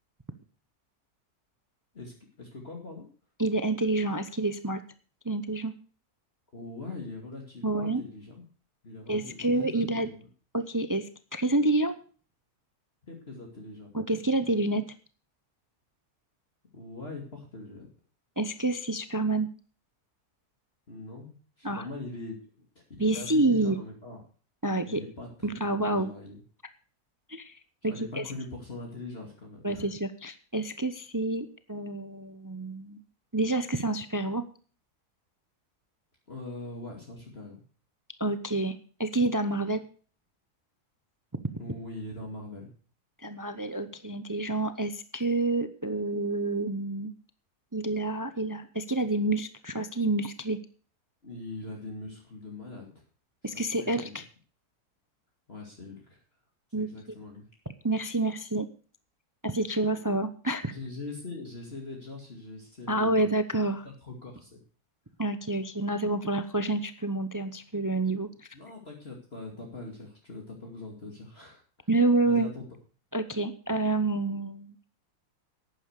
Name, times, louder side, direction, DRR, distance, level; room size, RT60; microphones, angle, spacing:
voice 1, 1.9-3.1 6.5-8.4 8.8-10.1 13.1-14.1 16.7-17.9 20.9-22.6 23.0-24.2 24.8-26.4 27.8-29.9 36.3-37.6 41.6-42.7 51.2-52.9 53.5-54.2 55.5-56.2 56.8-57.5 60.7-63.2 63.8-64.6 68.5-71.9 72.2-72.6, left 2 dB, 40° left, 0 dB, 2.6 m, -42 dB
voice 2, 3.4-4.8 5.2-5.7 7.6-8.0 9.1-10.1 10.5-11.9 13.9-14.8 18.4-19.5 21.6-21.8 23.0-23.8 24.6-25.0 25.4-26.1 27.3-27.6 27.8-28.3 29.6-33.0 33.3-34.4 38.2-39.8 43.2-47.1 47.7-50.6 53.4-54.2 56.7-56.9 57.8-58.7 59.4-60.7 62.9-63.9 65.2-68.3 71.9-72.5 73.1-74.7, right 2 dB, 25° right, 11 dB, 0.4 m, -28 dB
11.5 x 9.2 x 6.6 m, 0.41 s
omnidirectional pair, 1.7 m